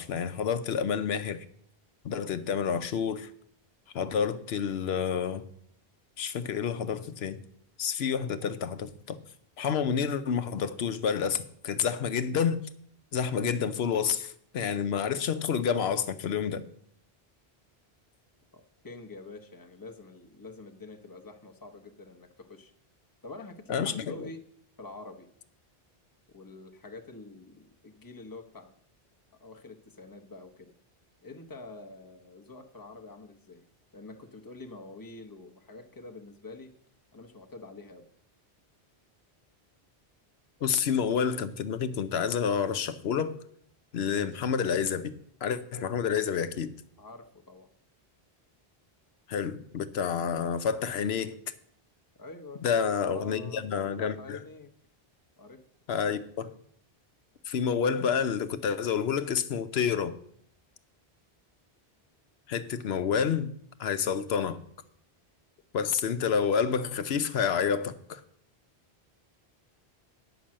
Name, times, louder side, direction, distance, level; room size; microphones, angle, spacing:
voice 1, 0.0-1.4 2.0-3.3 3.9-5.4 6.2-7.4 7.8-9.2 9.6-12.6 13.1-16.6 23.7-24.3 40.6-43.3 43.9-45.1 45.4-46.7 49.3-51.3 52.6-54.4 55.9-56.5 57.5-60.2 62.5-63.5 63.8-64.6 65.7-68.2, left 7 dB, 80° left, 1.0 m, -29 dB
voice 2, 18.5-22.7 23.2-24.4 24.8-25.3 26.3-28.7 29.4-30.7 31.2-33.7 33.9-36.7 37.1-38.1 47.0-47.7 52.1-54.7 55.4-55.6, left 3 dB, 20° left, 0.9 m, -46 dB
10.0 x 6.0 x 7.5 m
omnidirectional pair, 1.1 m